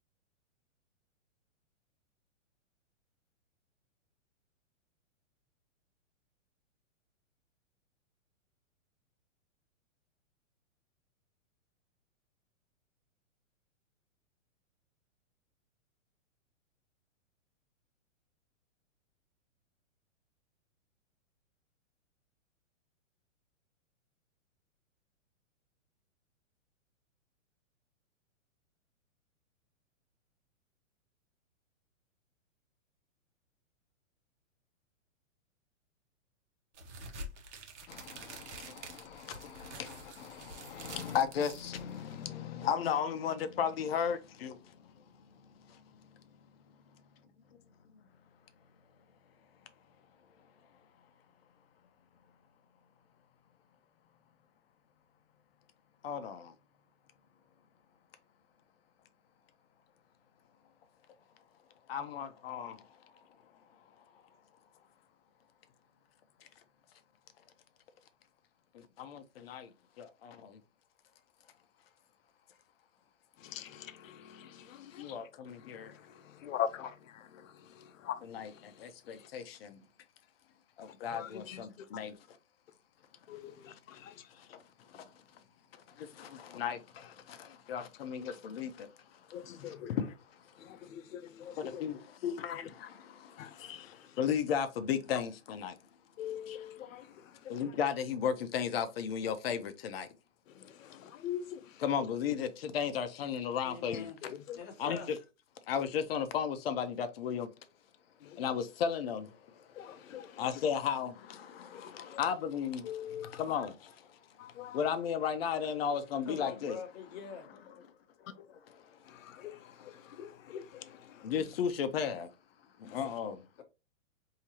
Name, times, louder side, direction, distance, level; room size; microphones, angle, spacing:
sound 1, 36.7-42.2, right 2 dB, 60° right, 1.1 m, -48 dB
voice 1, 37.9-44.6 45.7-45.8 56.0-56.5 61.9-62.8 68.7-69.7 70.0-70.6 75.0-75.9 78.3-79.8 80.8-82.2 84.3-84.6 84.9-85.1 86.0-88.9 89.3-90.1 91.6-95.8 96.5-96.6 97.5-100.1 101.8-104.3 104.8-105.2 105.7-107.5 108.4-112.9 113.3-114.1 114.7-116.8 118.4-118.8 121.2-122.3 122.8-123.5, left 7 dB, 50° left, 0.7 m, -35 dB
voice 2, 73.4-75.3 75.6-79.3 80.8-81.9 83.3-84.2 89.3-89.9 90.6-91.8 92.5-92.6 93.4-94.2 96.2-97.6 100.5-101.8 103.9-104.6 108.2-108.5 109.8-110.5 111.7-112.2 112.8-113.7 114.4-114.8 119.0-121.5 122.8-123.1, left 9 dB, 80° left, 0.6 m, -44 dB
voice 3, 103.6-104.2 104.5-105.1 116.3-117.5 123.6-123.7, left 6 dB, 35° left, 1.1 m, -43 dB
4.5 x 2.8 x 2.8 m
hypercardioid pair, 145°, 39 cm